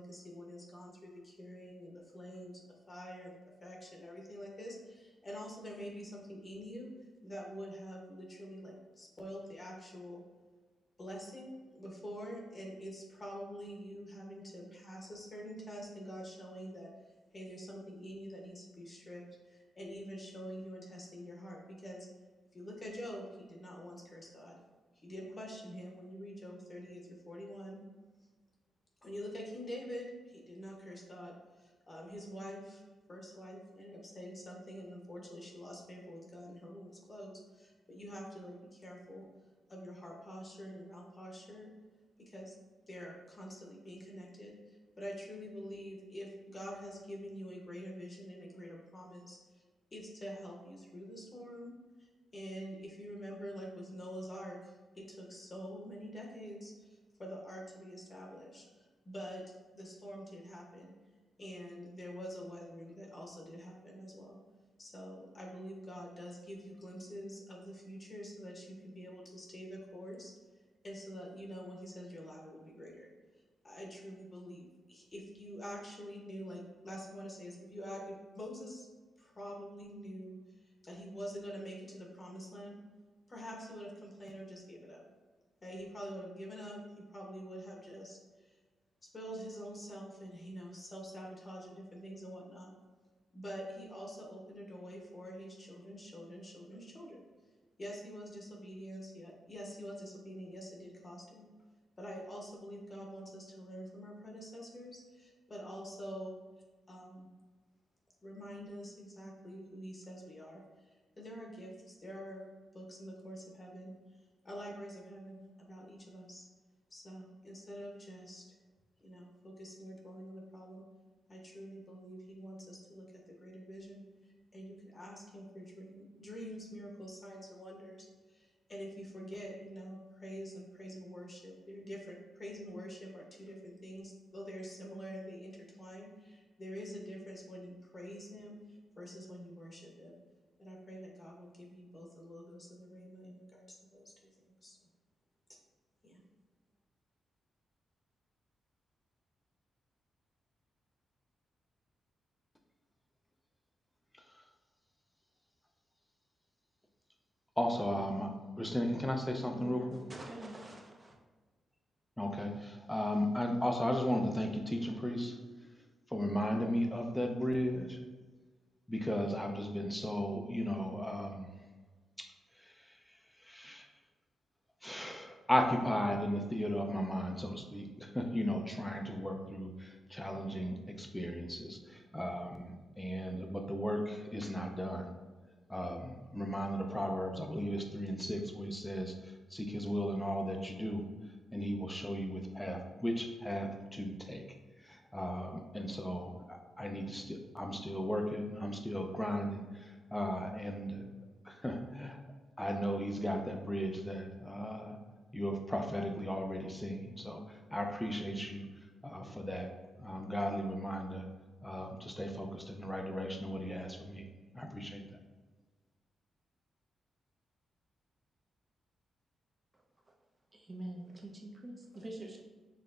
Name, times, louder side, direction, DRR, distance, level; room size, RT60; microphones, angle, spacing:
voice 1, 0.0-6.9 7.2-10.2 11.0-22.1 22.5-24.6 24.9-27.8 29.0-39.3 39.7-41.7 42.2-42.5 42.9-49.6 49.9-59.4 59.7-60.9 61.4-64.4 64.8-70.3 70.8-73.1 73.6-78.9 79.2-82.8 83.3-85.0 85.6-88.6 89.0-92.7 93.3-97.3 97.8-101.5 102.0-106.4 106.9-107.3 108.2-112.4 112.7-113.9 114.4-116.5 116.9-118.6 119.0-120.8 121.3-124.0 124.5-140.1 140.6-144.8 146.0-146.2, equal, 35° left, -1 dB, 1.0 m, -47 dB
voice 2, 157.6-158.3 158.6-160.0 162.2-165.7 166.1-168.0 168.9-171.5 172.2-172.3 172.6-173.9 174.8-185.1 185.7-191.0 191.5-194.4 194.8-201.1 201.4-202.2 202.6-205.0 205.3-208.7 209.0-209.7 210.0-211.3 211.6-214.3 214.5-215.2, equal, 5° left, 3 dB, 0.6 m, -36 dB
voice 3, 159.5-161.2 219.7-219.8 220.5-222.4, right 1 dB, 30° right, -1 dB, 0.9 m, -46 dB
5.8 x 3.2 x 2.6 m, 1.3 s
cardioid pair, 80°, 0 cm